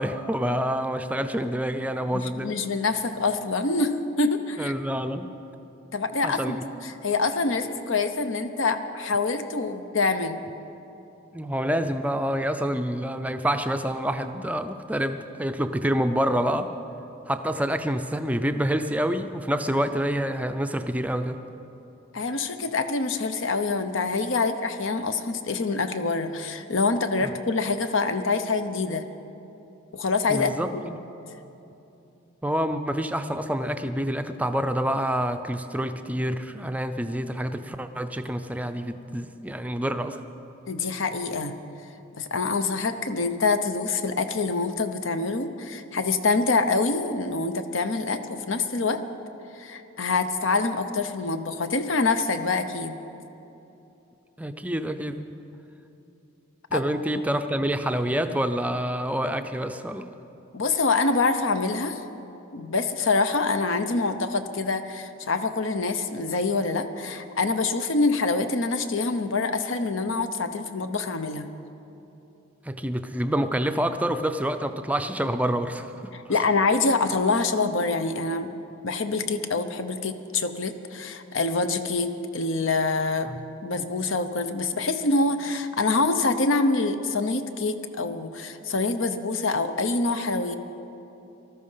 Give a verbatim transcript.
أيوه ما ما اشتغلش من دماغي أنا بوظ مش الدنيا. مش من نفسك اصلا. لا لا. طب ده اصلا، عشان هي اصلا ريسك كويسه ان انت حاولت وبتعمل. ما هو لازم بقى اه هي اصلا ال- ما ينفعش مثلا واحد مغترب يطلب كتير من بره بقى. حتى اصلا الاكل مش سهل، مش بيبقى هيلسي قوي، وفي نفس الوقت بقى هي- هنصرف كتير قوي كده. هي مش فكره اكل مش هيلثي قوي، هو انت هيجي عليك احيانا اصلا تتقفل من اكل بره. لو انت جربت كل حاجه فانت عايز حاجه جديده وخلاص عايز اكل بالظبط. البيت. هو مفيش احسن اصلا من الاكل البيتي. الاكل بتاع بره ده بقى كوليسترول كتير، علان في الزيت، الحاجات الفرايد تشيكن السريعه دي بت... يعني مضره اصلا. دي حقيقه. بس انا انصحك ان انت تدوس في الاكل اللي مامتك بتعمله. هتستمتع قوي وانت بتعمل الاكل، وفي نفس الوقت هتتعلم اكتر في المطبخ وهتنفع نفسك بقى اكيد. اكيد اكيد. طب انت إيه، بتعرفي تعملي حلويات ولا هو اكل بس ولا؟ بص، هو انا بعرف اعملها. بس بصراحة انا عندي معتقد كده، مش عارفة كل الناس زيي ولا لا. انا بشوف ان الحلويات ان انا اشتريها من بره اسهل من ان انا اقعد ساعتين في المطبخ اعملها. اكيد بتبقى مكلفه اكتر، وفي نفس الوقت ما بتطلعش شبه بره برضه. لا، انا عايزة اطلعها شبه بره، يعني انا بحب الكيك اوي، بحب الكيك شوكليت، الفادج كيك، البسبوسة والكنافة. بس بحس ان هو انا هقعد ساعتين اعمل صينية كيك او صينية بسبوسة او اي نوع حلويات.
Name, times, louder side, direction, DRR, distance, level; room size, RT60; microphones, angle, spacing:
voice 1, 0.0-2.5 4.6-5.3 6.2-6.7 11.3-16.7 17.3-21.4 27.2-27.3 30.3-31.0 32.4-40.2 54.4-55.1 56.7-60.1 72.7-76.1 83.3-83.4, equal, 5° right, 8 dB, 0.5 m, -27 dB
voice 2, 2.1-4.7 5.9-6.6 6.8-10.4 22.1-29.0 29.9-30.7 40.7-41.6 42.2-49.0 49.5-53.0 56.7-56.8 60.5-62.0 62.5-71.5 76.1-78.5 78.8-83.3 83.6-90.6, left 3 dB, 65° left, 9 dB, 0.8 m, -25 dB
19.0 x 13.0 x 5.7 m, 2.9 s
head